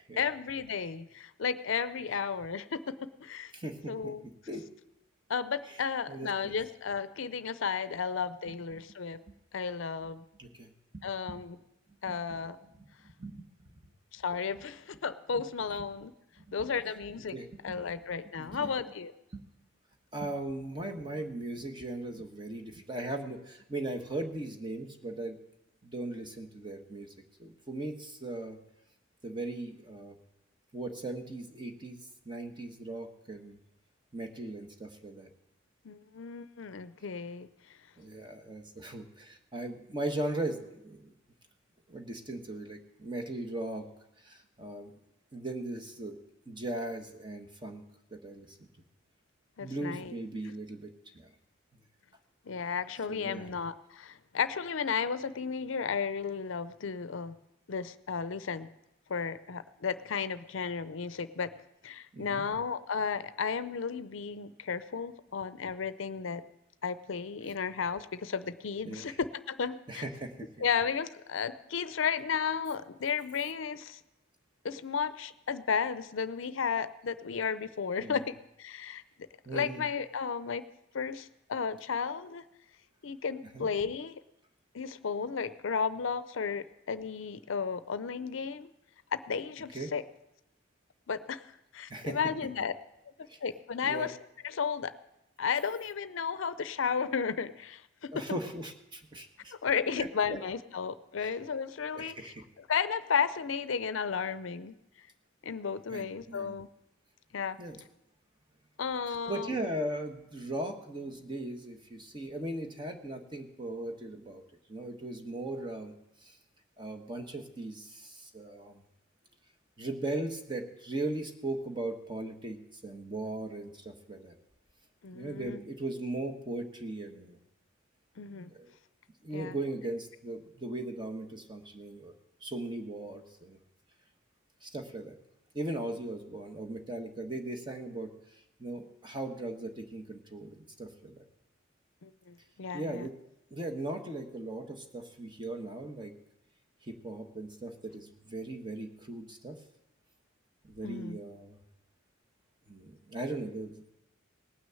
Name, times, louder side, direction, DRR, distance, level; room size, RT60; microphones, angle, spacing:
voice 1, 0.2-2.9 3.2-3.5 3.9-4.3 5.3-9.2 9.5-10.2 11.0-11.6 12.0-12.6 14.1-16.1 16.5-17.4 17.6-19.1 35.8-37.5 49.6-50.2 52.5-57.4 57.7-58.7 59.1-61.5 61.8-66.4 66.8-70.0 70.6-74.0 74.6-79.0 79.5-80.6 80.9-82.4 83.0-84.2 84.7-88.7 89.1-90.0 91.1-91.4 91.7-92.7 93.4-94.1 94.4-94.9 95.4-98.1 99.6-102.3 102.7-104.7 105.4-106.7 107.3-107.6 108.8-109.7 125.0-125.6 128.2-128.5 129.3-129.6 142.0-143.1 150.8-151.2, left 6 dB, 65° left, 14 dB, 0.5 m, -33 dB
voice 2, 3.5-4.7 5.7-5.8 6.1-6.5 8.5-8.6 9.3-9.4 10.4-11.4 12.1-12.2 12.7-13.5 15.3-15.4 16.4-16.5 17.3-18.0 18.4-18.7 19.3-19.4 20.1-25.4 25.8-27.1 27.4-28.6 29.2-30.2 30.7-33.6 34.1-35.3 38.0-41.1 41.9-43.9 44.2-44.9 45.3-46.2 46.5-47.8 48.1-48.7 49.6-51.3 51.7-51.8 53.1-53.5 62.1-62.4 67.4-67.5 68.8-69.2 69.9-70.7 74.7-74.8 78.0-78.3 79.4-79.8 83.4-83.7 89.7-89.9 91.9-92.2 93.3-93.4 93.8-94.1 98.1-99.7 100.0-100.4 101.2-101.3 101.9-102.4 105.9-106.5 107.6-107.8 109.3-114.4 114.7-115.9 116.2-116.4 116.8-118.8 119.8-124.3 125.1-127.4 128.5-128.7 129.2-132.1 132.4-133.6 134.6-135.2 135.5-141.2 142.7-143.1 143.5-146.1 146.8-149.6 150.6-151.6 152.7-154.0, right 2 dB, 25° right, 4 dB, 1.3 m, -38 dB
18.5 x 6.3 x 7.6 m, 0.89 s
head